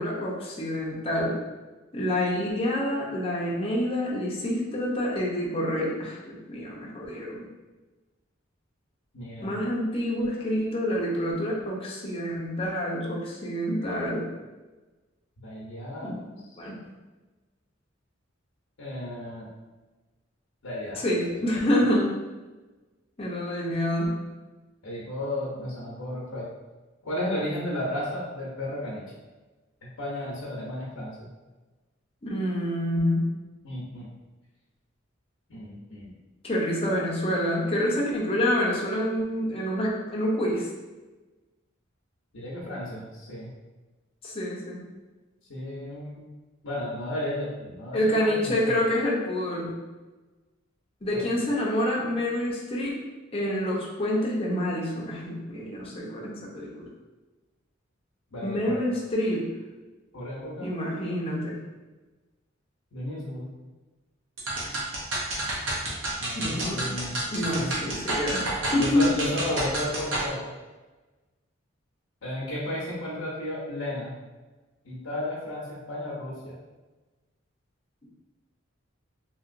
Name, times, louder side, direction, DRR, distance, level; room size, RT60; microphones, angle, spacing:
voice 1, 0.0-1.3 1.9-7.4 9.4-14.3 16.0-16.2 16.6-16.8 21.0-22.2 23.2-24.2 32.2-33.3 36.4-40.7 44.2-44.8 47.9-49.8 51.0-53.0 53.3-56.9 58.4-59.5 60.6-61.6 66.3-66.9 67.3-68.4 68.7-69.1, left 1 dB, 30° left, -4 dB, 0.6 m, -27 dB
voice 2, 9.1-9.5 15.4-16.6 18.8-19.5 20.6-21.6 24.8-26.5 27.0-29.1 29.8-31.3 33.6-34.1 35.5-36.1 42.3-43.5 45.5-46.2 46.6-48.7 51.1-51.3 58.3-58.8 60.1-60.7 62.9-63.5 66.2-67.2 67.5-67.8 68.8-70.5 72.2-74.1 74.8-76.6, left 1 dB, 90° left, -6 dB, 0.7 m, -33 dB
sound 1, 64.4-70.3, right 2 dB, 70° right, 0.8 m, -30 dB
2.9 x 2.9 x 2.5 m, 1.2 s
head